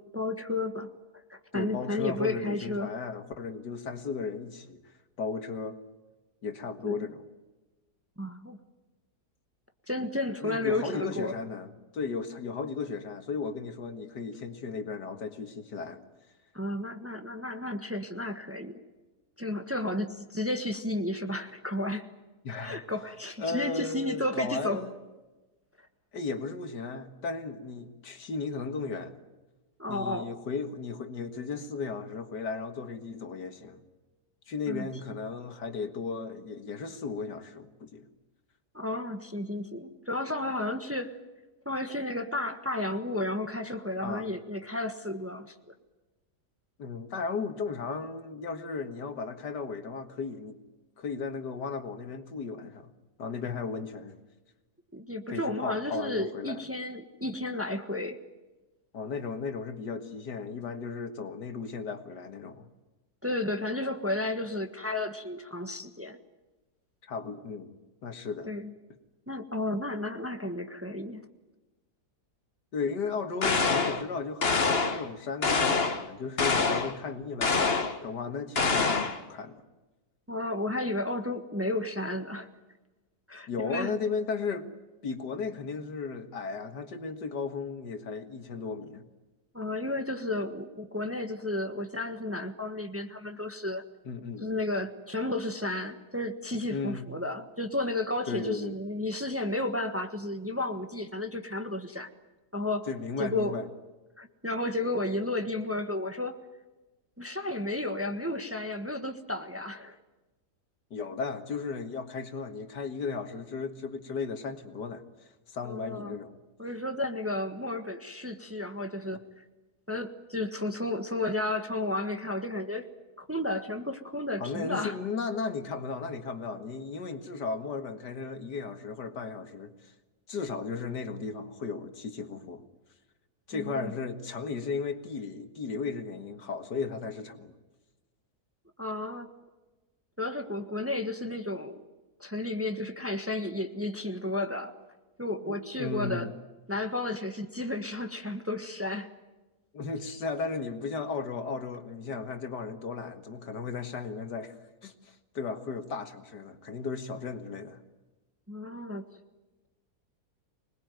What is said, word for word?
包车吧，对，反正咱也不会包车或者旅开车。行团啊，或者你就三四个人一起包个车，也差不多这对，种。哇，真真从来没有有好几个雪山想过。呢，对，有有好几个雪山，所以我跟你说，你可以先去那边，然后再去新西兰。啊，那那那那那确实那可以，正好正好就直直接去悉尼是吧？国外，国外直接去悉尼呃，坐飞搞完，机走。哎，也不是不行啊，但是你去悉尼可能更远，哦哦，你回你回你直接四个小时回来，然后坐飞机走也行。去那嗯，边可能还得多，也也是四五个小时，我估计。哦，行行行，主要上回好像去上回去那个大大洋路，然后开车回来，好像也啊，也开了四个多小时。嗯，大洋路正常，要是你要把它开到尾的话，可以，你可以在那个瓦纳堡那边住一晚上，然后那边还有温泉，也不是，可以去泡，我们好像就泡完之后是一回来。天一天来回。哦，那种那种是比较极限，一般就是走内陆线再回来那种，对对对，反正就是回来就是开了挺长时间。差不多。嗯，那是的。对，那哦，那那那感觉可以。对，因为澳洲你也知道，就很多这种山地嘛，就是你要是看腻了的话，那其实没什么好看的。啊，我还以为澳洲没有山呢，有啊，它因为这边但是比国内肯定是矮啊，它这边最高峰也才一千多米。呃，因为就是我国内就是我家就是南方那边，他们都是嗯嗯就是那个全部都是山，就是起起伏伏嗯，的，就坐那个高铁就是对对对你视线没有办法就是一望无际，反正就全部都是山。然后对，明结白明白。果然后结果我一落地墨尔本，我说我啥也没有呀，没有山呀，没有东西挡呀。有的就是要开车，你开一个多小时之之之类的山挺多的，三五百米这种。哦，我是说在那个墨尔本市区，然后就是，反正就是从从我从我家窗户往外面看，我就感觉空的，全部都是空的，啊，平的。那是那那你看不到，那你看不到，你因为你至少墨尔本开车一个小时或者半个小时，至少就是那种地方会有起起伏伏。这块儿是嗯，城里，是因为地理地理位置原因好，所以它才是城。啊，主要是国国内就是那种城里面就是看山也也也挺多的，就我我去过的嗯，南方的城市基本上全部都是山。是啊，但是你不像澳洲，澳洲你想想看，这帮人多懒，怎么可能会在山里面在，对吧？会有大城市呢，肯定都是小镇之类的。啊，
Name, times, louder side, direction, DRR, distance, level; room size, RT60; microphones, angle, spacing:
voice 1, 0.1-0.9 1.3-2.9 6.8-7.1 8.2-8.6 9.9-11.3 16.5-18.8 19.4-22.1 22.6-24.8 29.8-30.3 34.7-34.9 38.7-41.2 41.6-45.7 54.9-58.2 63.2-66.2 68.5-68.7 69.3-71.2 80.3-82.5 83.3-83.9 89.5-93.8 94.4-102.1 102.5-102.9 103.2-103.6 104.2-106.4 107.2-110.0 115.6-116.2 116.6-119.2 119.9-122.9 123.2-124.9 133.5-133.9 138.8-139.3 140.2-141.8 142.2-144.7 145.2-146.3 146.7-149.1 158.5-159.0, left 2 dB, 10° right, 7 dB, 1.3 m, -32 dB
voice 2, 1.5-4.8 5.2-5.8 6.4-7.2 10.4-16.0 22.4-22.8 23.4-24.9 26.1-29.1 29.9-33.8 34.5-38.1 44.0-44.3 46.8-50.6 51.0-52.9 53.2-54.2 55.3-56.6 58.9-62.7 67.0-67.7 68.0-68.5 72.7-79.6 83.5-84.7 85.0-89.0 94.1-94.5 96.7-97.1 98.3-98.8 102.9-103.7 110.9-115.0 115.5-116.4 124.4-129.9 130.3-132.6 133.5-137.5 145.4-146.4 149.7-154.6 154.8-157.8, left 4 dB, 80° left, 8 dB, 2.3 m, -35 dB
sound 1, 73.4-74.0 74.4-75.0 75.4-76.0 76.4-76.9 77.4-78.0 78.6-79.2, left 4 dB, 35° left, 1.8 m, -26 dB
25.5 x 20.5 x 9.3 m, 1.2 s
omnidirectional pair, 1.8 m